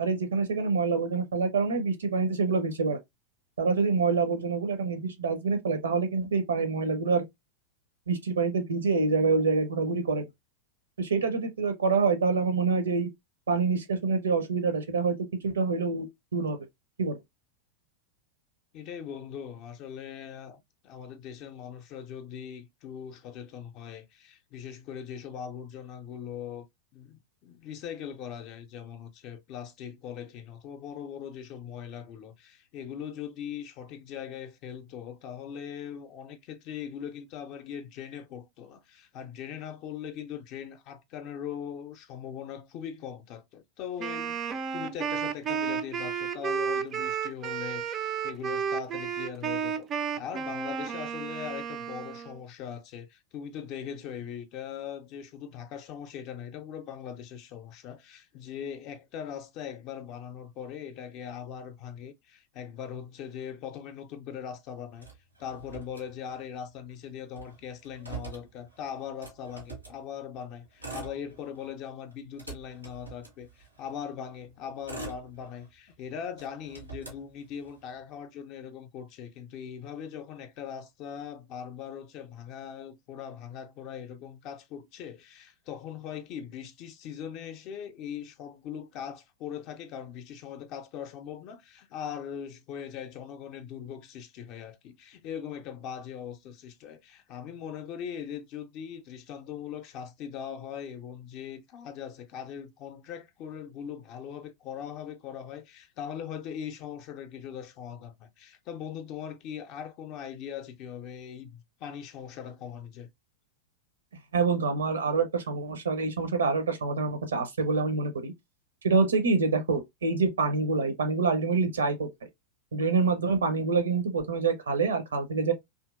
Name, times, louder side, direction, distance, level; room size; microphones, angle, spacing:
voice 1, 0.0-3.0 3.6-7.2 8.1-10.3 11.0-13.1 13.5-16.1 16.3-16.6 17.0-17.2 114.3-118.3 118.8-122.1 122.7-125.5, right 4 dB, 70° right, 0.6 m, -26 dB
voice 2, 18.7-26.7 26.9-65.1 65.4-113.1, left 8 dB, 40° left, 0.5 m, -40 dB
Wind instrument woodwind instrument, 44.0-52.4, right 7 dB, 30° right, 0.3 m, -32 dB
Motor vehicle (road), 65.0-66.6 66.9-67.0 67.2-70.0 70.6-71.7 72.1-73.9 74.5-75.9 76.3-77.9, right 4 dB, 90° right, 1.0 m, -44 dB
2.7 x 2.6 x 2.3 m
figure-of-eight pair, 90°, 0 cm